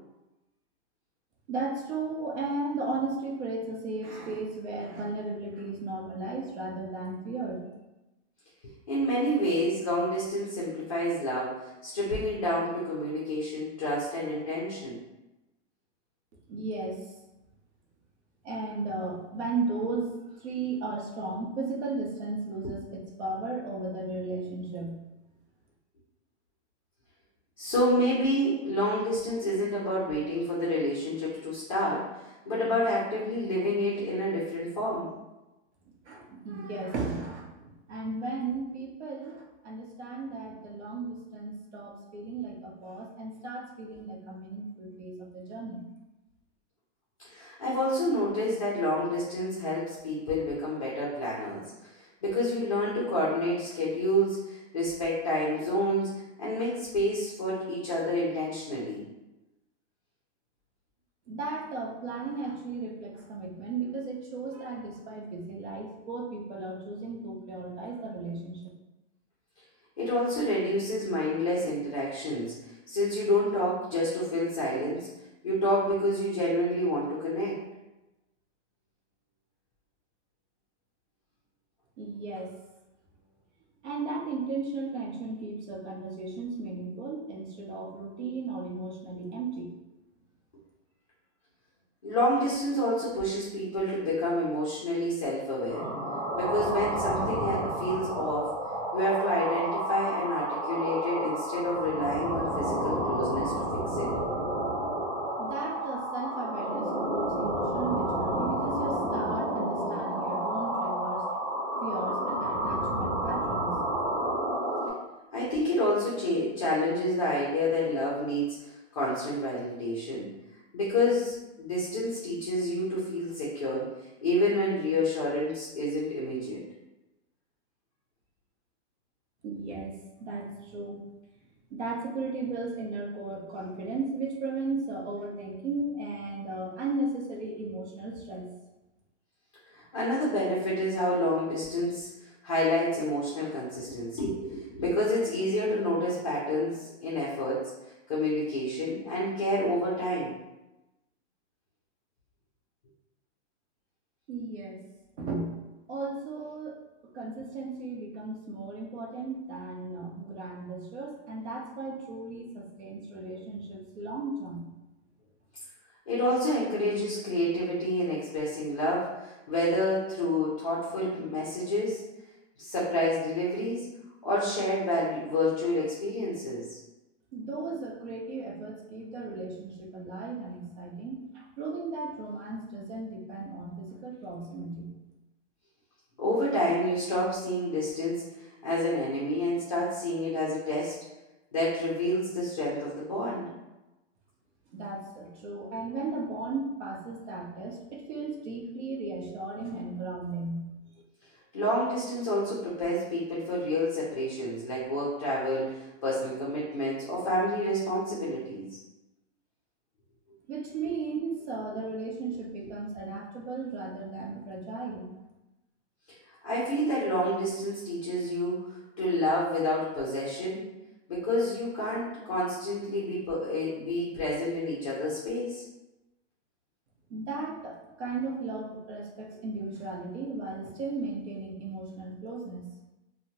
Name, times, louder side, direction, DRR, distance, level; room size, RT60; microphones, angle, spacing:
voice 1, 1.5-7.6 16.5-17.0 18.4-20.1 20.4-24.9 36.1-45.8 61.3-68.6 82.0-82.5 83.8-89.7 105.4-111.2 111.8-113.8 129.4-129.9 130.2-131.0 131.7-138.4 154.3-154.8 155.2-155.5 155.9-156.8 157.1-164.7 177.3-185.0 194.7-200.6 210.5-215.1 227.1-232.6, right 3 dB, 70° right, 0 dB, 0.8 m, -35 dB
voice 2, 8.9-15.0 22.6-22.7 27.6-35.1 47.2-59.0 70.0-75.1 75.4-77.6 92.0-95.9 96.3-98.5 98.9-104.1 115.3-120.3 120.7-126.6 139.7-147.7 148.1-150.3 166.1-172.0 172.6-173.9 174.2-176.8 186.2-191.0 191.5-193.5 201.5-208.8 212.6-212.7 216.4-220.6 221.1-225.7, left 1 dB, 30° left, -6 dB, 0.4 m, -29 dB
sound 1, 95.7-114.9, right 1 dB, 55° right, 1.3 m, -31 dB
2.9 x 2.1 x 2.6 m, 1.0 s
hypercardioid pair, 175°, 35 cm